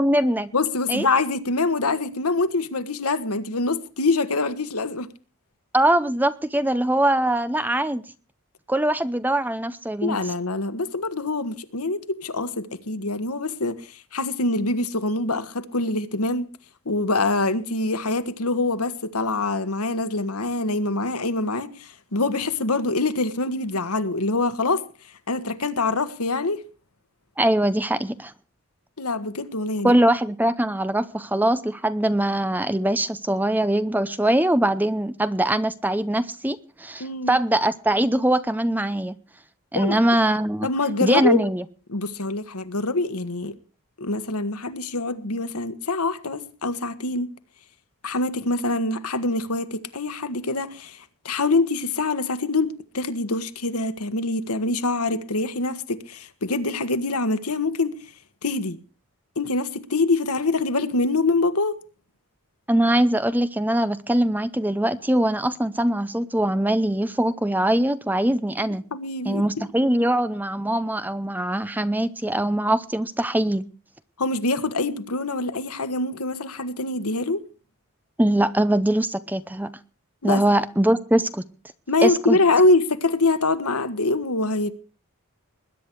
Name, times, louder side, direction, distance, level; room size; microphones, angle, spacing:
voice 1, 0.0-0.5 0.9-1.1 5.7-8.0 8.7-10.2 27.4-28.3 29.8-39.2 39.7-40.7 41.0-41.6 62.7-68.8 69.3-73.6 78.2-79.7 80.2-81.4 82.0-82.4, right 1 dB, 10° right, 0.7 m, -22 dB
voice 2, 0.5-5.1 10.0-16.4 16.8-24.8 25.3-26.6 29.0-29.9 37.0-37.4 39.7-40.0 40.6-41.4 41.9-43.6 44.0-47.3 48.0-57.9 58.4-58.8 59.3-61.8 68.9-69.6 74.2-77.4 80.2-80.4 81.9-84.7, left 3 dB, 90° left, 1.5 m, -24 dB
21.0 x 10.0 x 4.6 m
head